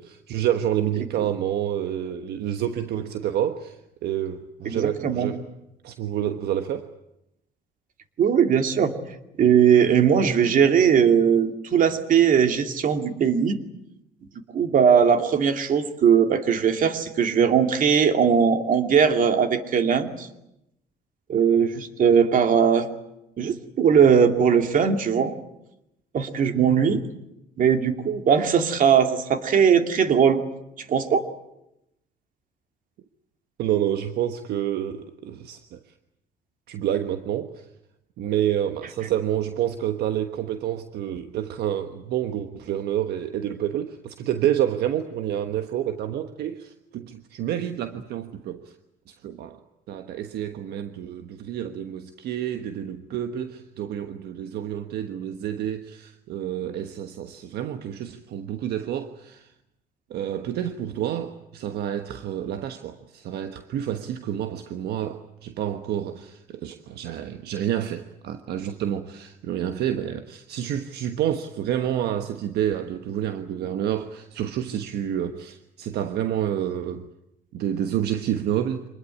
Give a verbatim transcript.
Je gère genre les médicaments, euh, les, les hôpitaux, et cetera. Et euh, vous gérez, vous gérez- Exactement. qu'est-ce que vous, vous allez faire? Oui, oui, bien sûr. Et, et moi, je vais gérer euh, tout l'aspect euh, gestion du pays. Du coup, bah, la première chose que, bah, que je vais faire, c'est que je vais rentrer en, en guerre avec l'Inde, euh, juste euh, par, euh, juste pour le, pour le fun, tu vois, parce que je m'ennuie. Mais du coup, bah, ça sera, ça sera très, très drôle. Tu penses pas? Non, non, je pense que euh, c'est- tu blagues maintenant. Mais euh, bah, sincèrement, je pense que tu as les compétences de- d'être un bon gouverneur et aider le peuple, parce que tu as déjà vraiment fourni un effort et tu as montré que tu, tu mérites la confiance du peuple. Parce que tu as, essayé quand même de- d'ouvrir des mosquées, d'aider le peuple, d'orient- de les orienter, de les aider. Euh, et ça, ça c'est vraiment quelque chose qui prend beaucoup d'efforts. Euh, peut-être pour toi, ça va être euh, la tâche, quoi. Ça va être plus facile que moi parce que moi, j'ai pas encore, euh, j'ai j'ai rien fait. Ah, ah, justement, j'ai rien fait. Mais si tu, tu penses vraiment à cette idée hein, de devenir un gouverneur, surtout si tu, euh, si t'as vraiment euh, des, des objectifs nobles,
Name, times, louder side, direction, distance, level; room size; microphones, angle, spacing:
voice 1, 0.0-5.4 5.8-6.9 33.6-35.8 36.7-37.7 38.2-48.7 49.2-49.6 49.9-59.5 60.1-77.1 77.5-78.9, right 10 dB, 70° right, 1.3 m, -28 dB
voice 2, 4.7-5.3 8.2-8.9 9.4-13.6 14.5-20.3 21.3-22.9 23.4-25.3 26.1-27.0 27.6-30.4 30.8-31.2, right 7 dB, 50° right, 2.6 m, -19 dB
25.5 x 20.0 x 9.8 m
cardioid pair, 110°, 17 cm